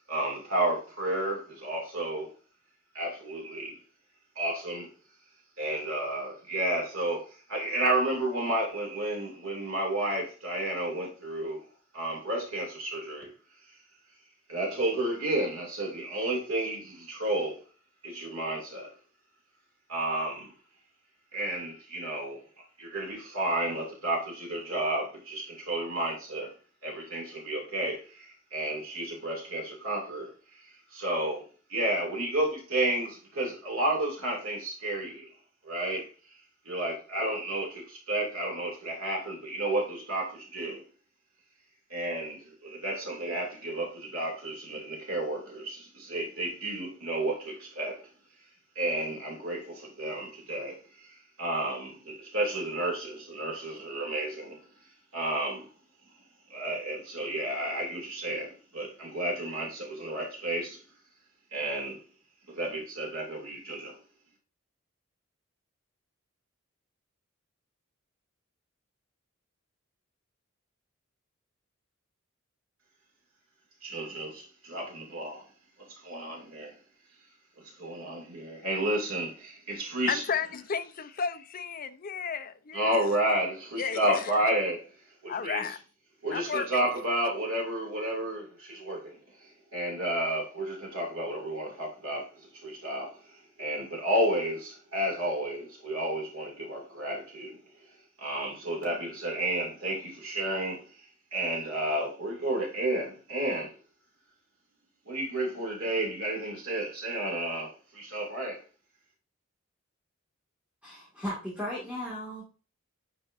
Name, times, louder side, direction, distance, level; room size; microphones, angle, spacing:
voice 1, 0.1-2.3 2.9-3.8 4.4-4.9 5.6-11.7 11.9-13.3 14.5-17.6 18.0-18.9 19.9-20.5 21.3-22.4 22.8-26.5 26.8-30.3 30.9-35.3 35.6-36.1 36.6-40.8 41.9-48.1 48.8-50.8 51.4-54.6 55.1-55.7 56.5-60.8 61.5-62.0 62.5-64.0 73.8-75.4 75.9-76.7 77.6-80.2 82.7-84.9 85.2-85.7 86.2-93.2 93.6-97.6 98.2-100.9 101.3-103.7 105.1-108.6, right 1 dB, 85° right, 2.4 m, -31 dB
voice 2, 80.1-82.9 83.8-84.4 85.3-85.8 86.3-86.7, left 6 dB, 45° left, 0.5 m, -33 dB
voice 3, 110.8-112.4, equal, 5° right, 2.0 m, -36 dB
9.2 x 4.4 x 2.6 m
head